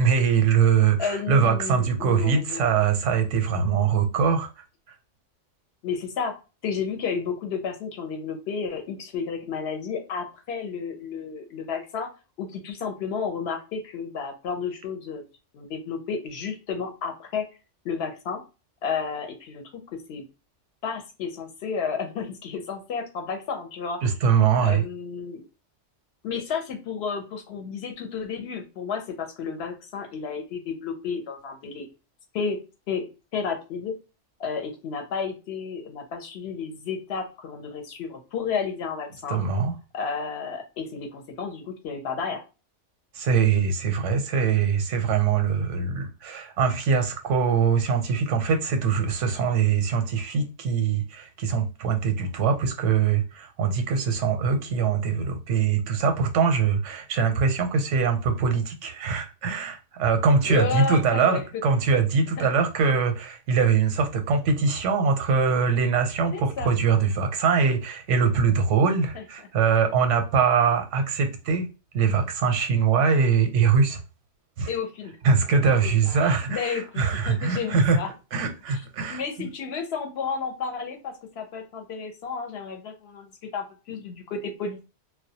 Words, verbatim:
Mais le, le vaccin du Covid, Hem, ça, ça a été vraiment record. mais c'est ça, c'est que j'ai vu qu'il y a eu beaucoup de personnes qui ont développé, heu, X ou Y maladie après le le le vaccin ou qui tout simplement ont remarqué que, bah, plein de choses, heu, se sont développées justement après le vaccin, heu et puis je trouve que c'est pas ce qui est censé, heu, ce qui est censé être un vaccin, tu vois? Justement, ouais. Hem, mais ça, c'est pour, heu, pour ce qu'on disait tout au début. Pour moi, c'est parce que le vaccin, il a été développé dans un délai très, très, très rapide, heu et qui n'a pas été n'a pas suivi les étapes que l'on devrait suivre pour réaliser un vaccin, Justement. heu et c'est les conséquences du coup qu'il y a eu par derrière. C'est c'est vrai, c'est c'est vraiment le le un fiasco scientifique. En fait, c'est toujours ce sont les scientifiques qui qui sont pointés du doigt puisque on dit que ce sont eux qui ont développé tout ça. Pourtant, je j'ai l'impression que c'est un peu politique. Heu, comme tu as dit tout à l'heure comme tu as dit tout à l'heure qu'il y avait une sorte de compétition entre les nations C'est pour ça. produire du vaccin et et le plus drôle, heu, on n'a pas accepté les vaccins chinois et et russes. Et au final Est-ce que tu as c'est vu ça. ça? Beh, écoute, j'ai vu ça. Mais si tu veux, ça, on pourra en en parler parce que ça peut être intéressant, hein. J'aimerais bien qu'on en discute un peu plus du du côté politique.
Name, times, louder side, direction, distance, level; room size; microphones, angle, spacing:
voice 1, 0.0-4.5 24.0-24.8 39.3-39.7 43.1-71.7 71.9-74.0 74.6-74.7 75.2-78.0 78.3-79.5, right 5 dB, 85° right, 0.9 m, -22 dB
voice 2, 1.0-2.7 5.8-6.3 6.6-12.1 12.4-15.2 15.5-17.4 17.8-18.4 18.8-19.6 19.9-20.2 20.8-24.1 24.6-25.4 26.2-31.9 32.3-32.6 32.9-33.0 33.3-33.9 34.4-39.4 39.9-42.4 60.4-61.4 62.4-62.5 66.3-66.7 69.1-69.2 74.7-75.3 75.8-78.1 78.7-78.8 79.1-84.9, left 6 dB, 65° left, 0.8 m, -32 dB
2.2 x 2.2 x 2.6 m
omnidirectional pair, 1.2 m